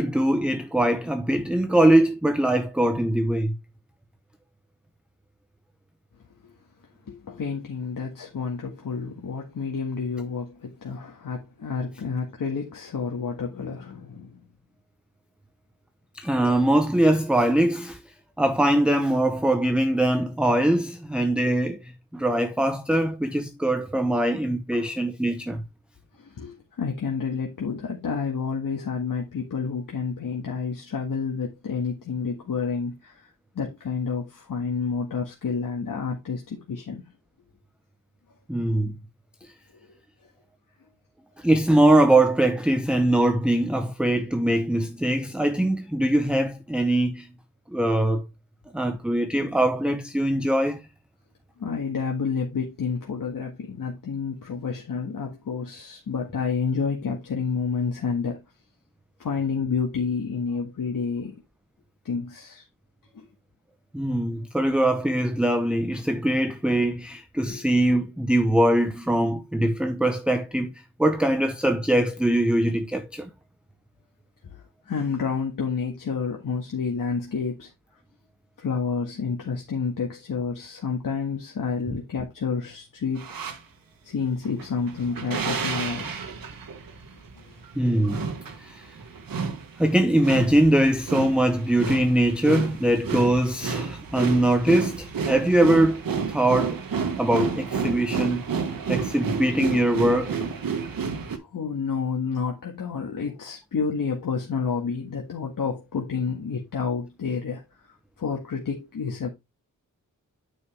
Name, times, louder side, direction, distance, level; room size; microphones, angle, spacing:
voice 1, 0.0-3.6 16.1-18.0 18.4-25.6 38.5-39.0 41.4-47.3 47.7-48.3 48.7-50.9 63.9-73.3 87.8-88.3 88.6-88.9 89.8-96.0 96.3-96.8 97.2-98.4 98.9-100.4, right 1 dB, 5° right, 0.7 m, -22 dB
voice 2, 7.1-14.5 24.7-24.9 26.2-37.1 39.7-39.9 48.9-49.0 51.6-58.4 59.2-61.4 62.0-62.6 63.1-63.3 67.5-67.6 74.4-77.7 78.6-83.3 84.0-86.3 87.5-87.6 101.3-107.9 108.2-109.3, left 5 dB, 75° left, 1.7 m, -29 dB
sound 1, 83.2-83.6 84.4-101.4, right 5 dB, 85° right, 1.6 m, -31 dB
9.5 x 5.3 x 3.3 m
wide cardioid pair, 155°, 34 cm